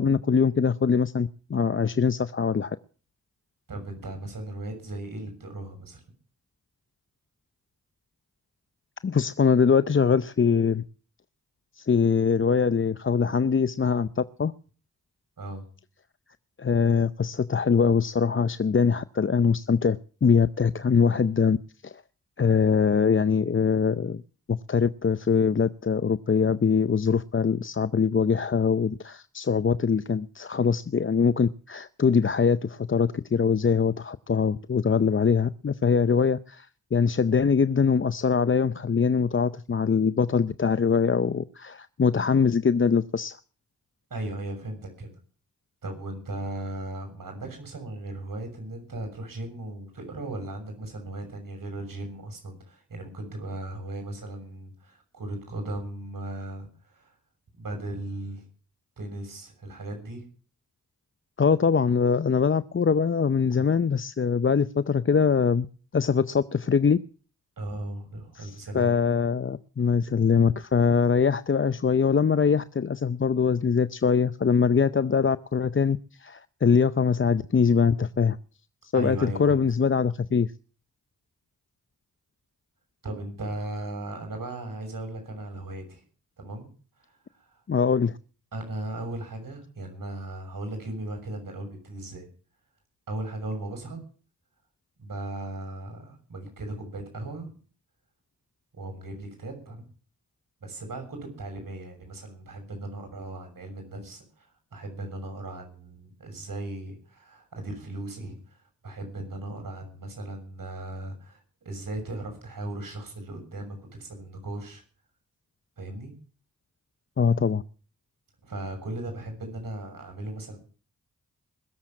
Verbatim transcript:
انا كل يوم كده هاخد لي مثلا آه، عشرين صفحة ولا حاجة. طب انت مثلا روايات زي ايه اللي بتقراها مثلا؟ بص انا دلوقتي شغال في في رواية لخولة حمدي اسمها أن تبقى. اه. آه، قصتها حلوة أوي الصراحة، شداني حتى الآن ومستمتع بيها. بتحكي عن واحد آه، يعني آه، مغترب في بلاد أوروبية بي- والظروف بقى الصعبة اللي بيواجهها والصعوبات اللي كانت خلاص يعني ممكن تودي بحياته في فترات كتيرة، وإزاي هو تخطاها وتغلب عليها. فهي رواية يعني شداني جدا ومأثرة عليا ومخلياني متعاطف مع البطل بتاع الرواية ومتحمس جدا للقصة. ايوه ايوه فهمتك كده. طب وانت ما عندكش مثلا غير هواية ان انت تروح جيم وتقرا، ولا عندك مثلا هواية تانية غير الجيم اصلا؟ يعني ممكن تبقى هواية مثلا كرة قدم، آه، بدل، تنس، الحاجات دي. اه طبعا، انا بلعب كورة بقى من زمان، بس بقى لي فترة كده للأسف اتصبت في رجلي. اه الف ف سلام. الله يسلمك. فريحت بقى شوية، ولما ريحت للأسف برضو وزني زاد شوية، فلما رجعت أبدأ ألعب كورة تاني اللياقة ما ساعدتنيش بقى، أنت فاهم. فبقت ايوه ايوه الكورة فهمت. بالنسبة لي على خفيف. طب انت، انا بقى عايز اقول لك انا على هوايتي. تمام. أقول لي. انا اول حاجة يعني انا هقول لك يومي بقى كده من الاول بيبتدي ازاي. اول حاجة اول ما بصحى، ب... بجيب كده كوباية قهوة، واقوم جايب لي كتاب. بس بقى كتب تعليمية، يعني مثلا بحب ان انا اقرا عن علم النفس، احب ان انا اقرا عن ازاي ادير فلوسي، بحب ان انا اقرا عن مثلا آه، ازاي تعرف تحاور الشخص اللي قدامك وتكسب النقاش. فاهمني؟ اه طبعا. فكل ده بحب ان انا اعمله مثلا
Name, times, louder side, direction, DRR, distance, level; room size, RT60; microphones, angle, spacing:
voice 1, 0.0-2.8 9.0-10.8 11.8-14.5 16.6-21.6 21.8-21.9 22.4-24.2 24.5-43.4 61.4-65.7 65.9-67.0 68.4-78.4 78.9-80.5 87.7-88.2 117.2-117.6, left 6 dB, 35° left, 14 dB, 0.6 m, -23 dB
voice 2, 3.7-6.0 15.4-15.7 44.1-45.2 45.8-57.2 57.6-58.4 59.0-60.3 63.5-63.6 67.6-69.0 78.9-79.6 83.0-86.0 86.4-86.7 87.0-87.6 88.5-92.3 93.1-94.0 95.0-97.5 98.7-99.8 100.6-114.8 115.8-116.1 118.4-120.6, right 2 dB, 70° right, 4 dB, 6.7 m, -37 dB
21.0 x 7.5 x 7.3 m, 0.40 s
cardioid pair, 40°, 35 cm